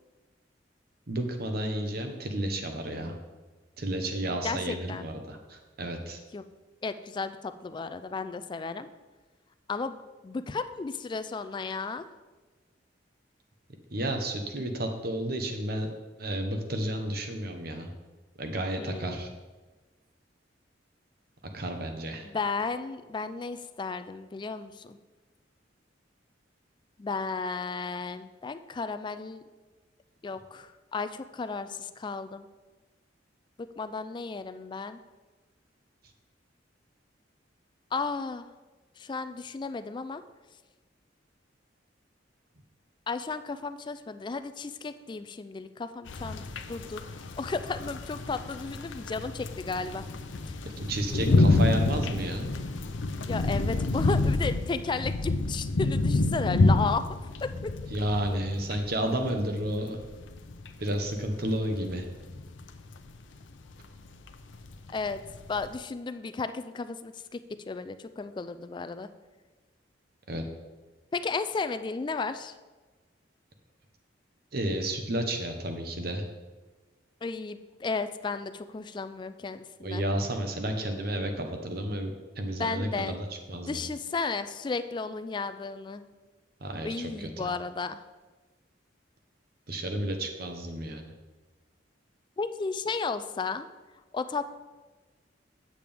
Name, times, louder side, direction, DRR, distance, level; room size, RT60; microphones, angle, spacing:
voice 1, 1.1-3.2 3.8-6.2 13.9-15.9 16.2-17.9 18.4-19.3 21.5-22.2 50.8-52.5 57.9-60.0 60.8-62.1 70.3-70.4 74.5-76.2 79.8-82.1 82.4-83.2 83.5-83.8 86.6-87.5 89.7-91.1, right 1 dB, 55° right, 5 dB, 1.0 m, -31 dB
voice 2, 4.4-5.1 6.3-6.4 6.8-8.9 9.7-10.0 10.2-12.1 18.8-19.4 22.2-25.0 27.0-29.4 30.2-32.5 33.6-35.0 37.9-38.5 39.0-40.2 43.1-47.0 47.4-50.0 53.2-57.1 57.4-57.8 58.3-58.4 64.9-65.2 65.5-67.4 67.7-69.1 71.1-72.5 77.2-80.0 82.6-83.2 83.7-86.0 86.8-88.0 92.4-93.7 94.1-94.5, left 4 dB, 25° left, 11 dB, 0.3 m, -34 dB
sound 1, 46.1-65.8, left 2 dB, 80° left, 0.6 m, -29 dB
8.7 x 7.5 x 3.5 m, 1.3 s
head